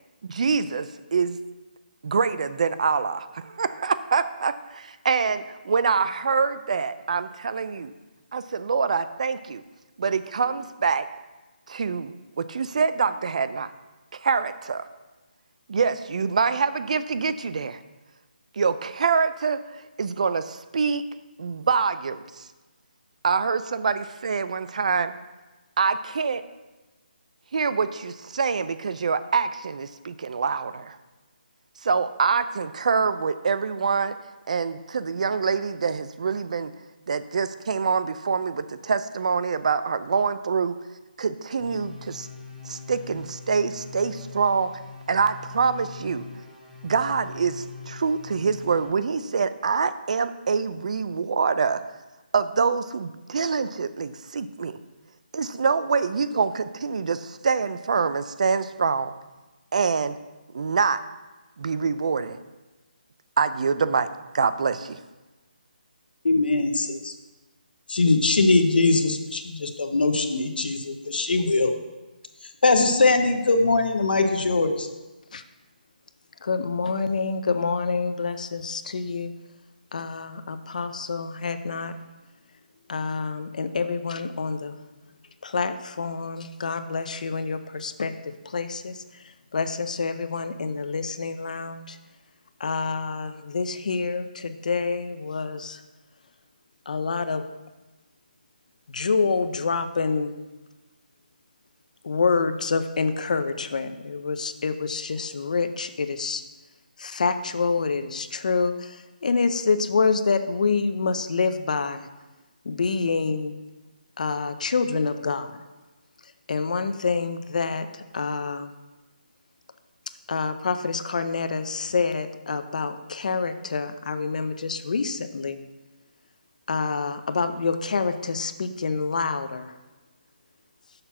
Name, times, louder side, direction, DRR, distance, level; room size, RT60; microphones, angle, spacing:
voice 1, 0.2-1.4 2.0-7.9 8.3-9.6 10.0-11.1 11.7-12.1 12.4-13.7 14.1-14.9 15.7-17.8 18.6-19.6 20.0-21.0 21.4-22.4 23.2-25.1 25.8-26.4 27.5-31.0 31.8-34.2 34.5-36.7 37.1-40.7 41.2-42.3 42.6-44.7 45.1-46.2 46.8-51.8 52.3-54.8 55.3-59.1 59.7-60.2 60.5-61.0 61.6-62.4 63.4-64.1 64.3-65.0, right 5 dB, 45° right, 13 dB, 0.4 m, -25 dB
sound 1, 41.6-48.9, left 5 dB, ahead, 1.1 m, -42 dB
voice 2, 66.2-67.1 67.9-71.8 72.6-74.9, left 3 dB, 70° left, 6 dB, 0.9 m, -21 dB
voice 3, 76.4-79.3 79.9-81.9 82.9-84.8 85.4-92.0 92.6-95.8 96.9-97.5 98.9-100.3 102.0-106.4 107.0-112.1 112.6-113.6 114.2-115.6 116.5-117.9 118.1-118.7 120.3-125.6 126.7-129.7, left 4 dB, 50° left, 10 dB, 0.5 m, -27 dB
6.6 x 5.8 x 5.6 m, 1.1 s
hypercardioid pair, 170°, 5 cm